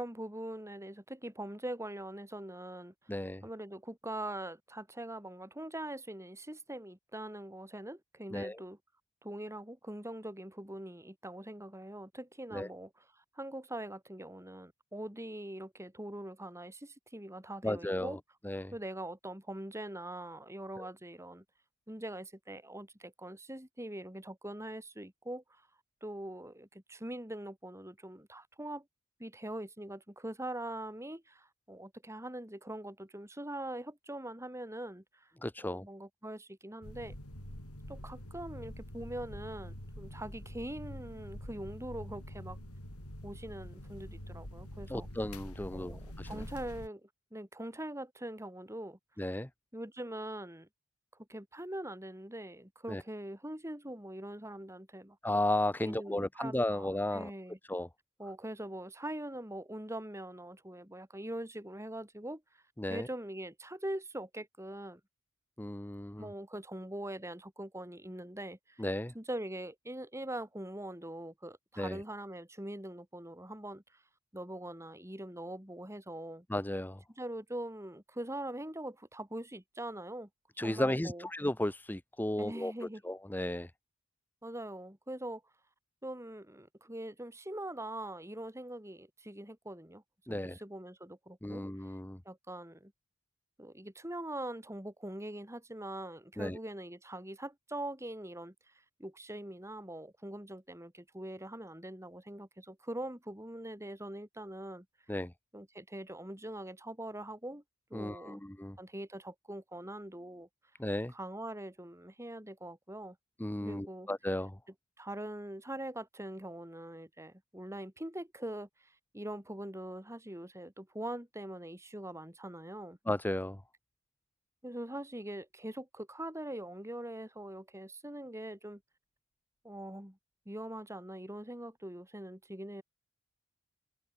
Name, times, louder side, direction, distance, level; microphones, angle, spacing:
voice 1, 0.0-3.1 3.4-8.8 9.2-18.2 18.7-21.4 21.9-25.6 26.0-28.8 29.2-35.3 35.7-37.1 37.9-42.6 43.2-45.1 45.7-49.0 49.7-50.7 51.3-55.2 55.8-57.6 58.2-62.4 62.9-65.0 66.2-68.8 69.1-74.0 74.3-76.5 77.2-80.3 80.6-81.3 82.4-83.0 84.4-85.4 86.0-90.0 90.3-91.6 92.3-92.9 93.6-98.7 99.0-104.9 105.5-107.6 107.9-108.4 108.8-110.5 111.1-113.2 113.6-114.1 115.0-123.0 124.6-128.8 129.6-130.2 130.5-132.8, right 1 dB, 10° right, 3.9 m, -43 dB
voice 2, 3.1-3.4 8.3-8.6 12.5-12.7 17.6-18.2 18.4-18.7 20.8-20.9 35.4-35.9 44.9-46.4 49.2-49.5 52.9-53.0 55.2-57.3 57.7-57.9 62.8-63.1 65.6-66.3 68.8-69.1 71.8-72.0 76.5-77.0 80.6-83.7 90.3-90.6 91.4-92.2 96.4-96.6 105.1-105.3 107.9-108.8 110.8-111.1 113.4-114.6 123.1-123.6, left 1 dB, 10° left, 0.7 m, -34 dB
sound 1, 36.8-46.9, equal, 85° left, 7.8 m, -46 dB
head